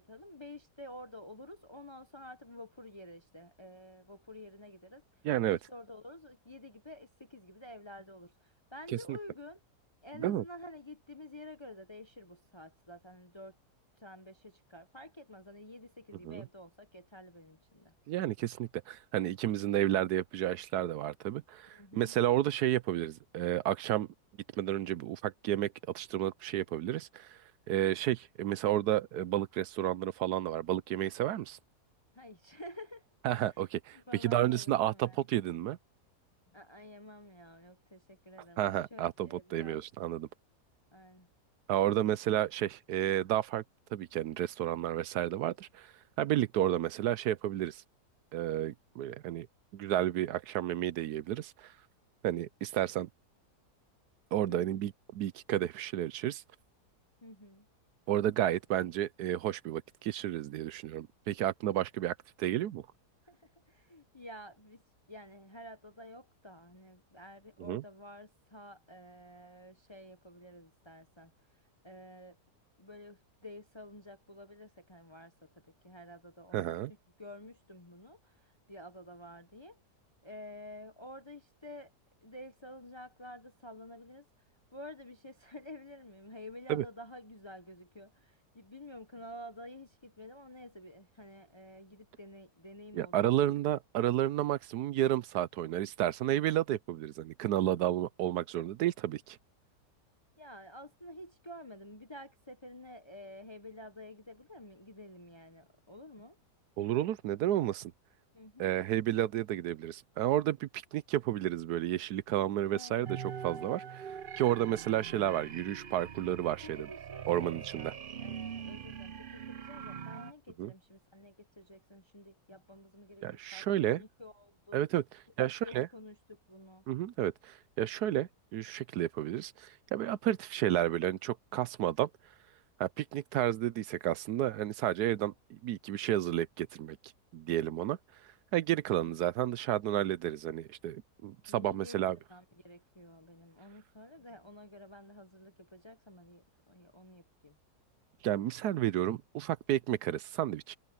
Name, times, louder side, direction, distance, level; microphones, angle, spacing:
voice 1, 0.0-5.0 5.5-9.6 10.0-13.6 14.0-17.9 21.7-22.2 32.1-33.0 33.3-33.4 33.9-35.2 36.5-39.8 40.9-41.3 54.5-54.8 57.2-57.7 63.3-64.8 65.1-71.3 71.8-72.4 72.8-75.5 75.8-76.8 77.2-79.8 80.2-81.9 82.2-84.2 84.7-93.5 94.2-94.3 100.4-106.4 108.3-108.7 112.7-113.2 116.6-124.8 125.4-126.8 139.0-139.2 141.5-147.6, left 1 dB, 20° left, 0.7 m, -50 dB
voice 2, 5.2-5.6 9.1-9.2 10.1-10.4 16.3-16.4 18.1-24.1 24.5-27.4 27.7-31.6 33.2-35.8 38.6-40.3 41.7-43.6 43.9-45.9 46.2-47.8 48.3-49.5 49.7-51.7 52.2-53.1 54.3-56.4 58.1-62.8 67.6-67.8 76.5-76.9 86.7-86.8 92.9-99.4 106.8-107.9 108.6-116.9 117.3-117.9 120.6-120.7 123.2-124.0 124.7-125.0 125.4-125.9 126.9-132.1 132.8-137.0 137.3-138.0 138.5-142.2 148.2-150.8, right 13 dB, 75° right, 1.1 m, -31 dB
sound 1, 113.0-120.3, right 8 dB, 50° right, 0.6 m, -43 dB
omnidirectional pair, 1.7 m